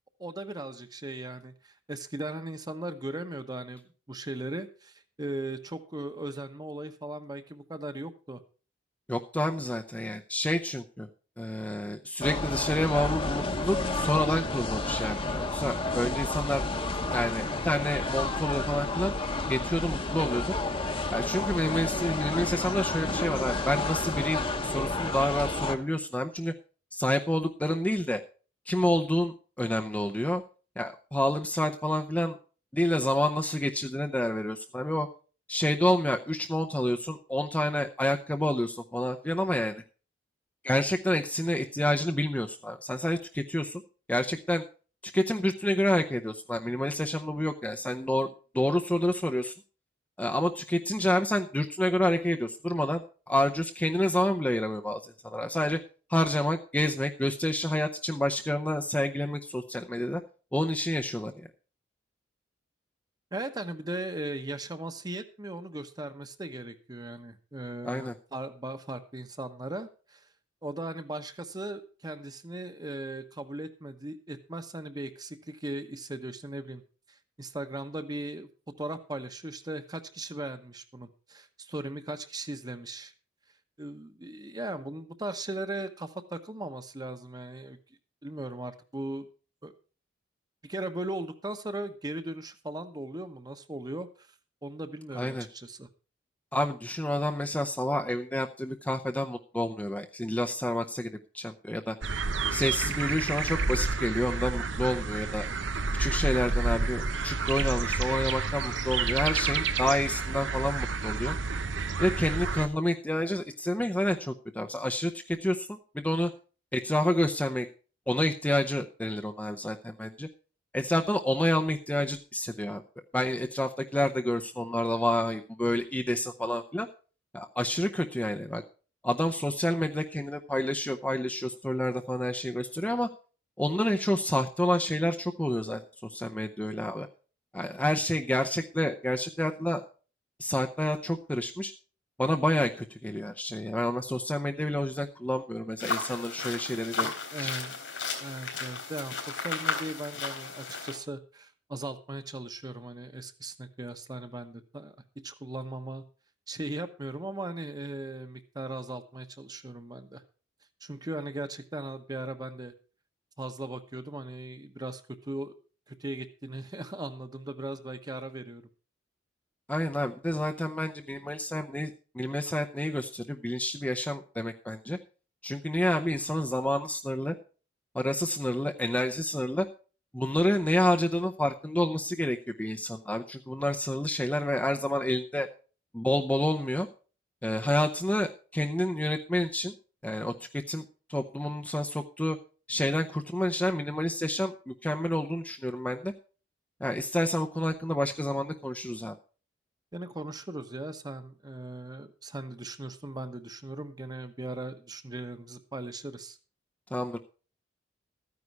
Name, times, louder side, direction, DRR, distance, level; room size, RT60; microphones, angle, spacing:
voice 1, 0.2-8.4 63.3-70.3 70.6-76.8 77.1-78.5 78.8-83.1 83.8-87.8 88.2-89.3 89.6-89.7 90.6-94.1 94.6-95.9 147.0-147.8 148.2-154.9 155.2-156.0 156.5-160.2 160.8-162.7 163.4-165.5 165.9-168.6 199.9-206.4, right 1 dB, 20° right, 9 dB, 1.1 m, -38 dB
voice 2, 9.1-11.1 11.4-16.7 17.1-19.1 19.5-20.5 21.1-26.5 26.9-28.2 28.7-30.4 30.8-32.4 32.7-35.1 35.5-39.8 40.6-43.8 44.1-44.6 45.1-49.5 50.2-55.8 56.1-60.2 60.5-61.5 67.8-68.1 95.1-95.5 96.5-102.0 102.5-105.4 105.9-111.3 112.0-116.3 116.7-117.7 118.1-120.3 120.7-126.9 127.3-128.6 129.0-133.1 133.6-135.8 136.1-137.1 137.5-139.8 140.4-141.7 142.2-147.1 147.4-147.5 169.7-175.0 175.4-177.3 177.9-179.7 180.1-185.5 185.9-186.9 187.4-189.7 190.0-190.8 191.1-192.4 192.7-196.1 196.8-199.2 206.9-207.2, left 1 dB, 10° left, 4 dB, 0.6 m, -29 dB
sound 1, 12.2-25.8, left 2 dB, 30° left, 1.0 m, -31 dB
sound 2, 102.0-112.7, right 4 dB, 80° right, 0.9 m, -30 dB
sound 3, 145.8-151.0, left 4 dB, 85° left, 4.0 m, -34 dB
14.0 x 9.6 x 4.6 m, 0.37 s
head